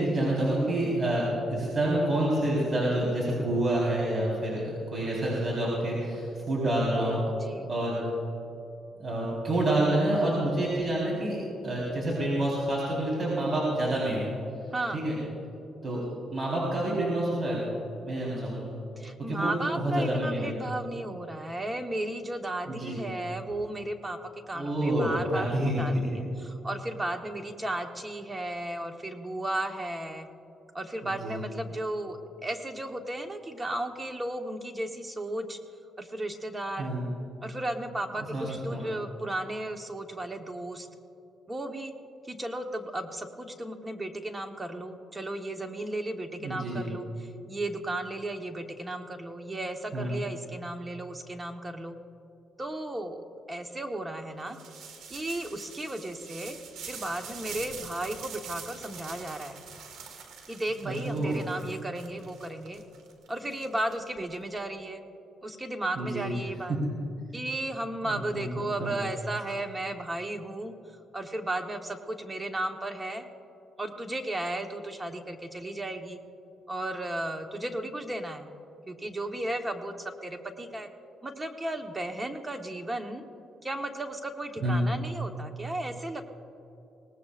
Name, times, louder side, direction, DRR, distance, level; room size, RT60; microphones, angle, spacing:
voice 1, 0.0-7.2 7.7-8.0 9.0-11.4 11.6-14.3 14.9-15.2 15.8-16.0 16.3-17.6 18.1-18.7 19.3-19.5 19.8-20.5 22.7-23.0 24.5-25.8 31.0-31.4 36.8-37.0 38.3-38.8 46.4-46.8 49.9-50.1 60.8-61.3 66.0-66.3 68.0-68.5 68.8-68.9 84.6-84.8, right 1 dB, 35° right, -5 dB, 4.2 m, -28 dB
voice 2, 7.3-7.7 14.7-15.0 19.0-24.2 24.5-30.3 30.7-35.6 36.0-36.9 37.4-40.9 41.5-41.9 42.2-52.0 52.6-54.6 55.1-56.6 56.8-59.6 60.5-62.8 63.3-65.0 65.4-66.7 67.3-70.7 71.1-73.3 73.8-76.2 76.7-78.5 78.9-80.9 81.2-83.2 83.6-86.3, right 1 dB, 20° right, 5 dB, 1.2 m, -34 dB
sound 1, 54.5-64.4, right 6 dB, 80° right, 1.8 m, -45 dB
21.0 x 18.5 x 2.5 m, 2.8 s
cardioid pair, 90°, 0 cm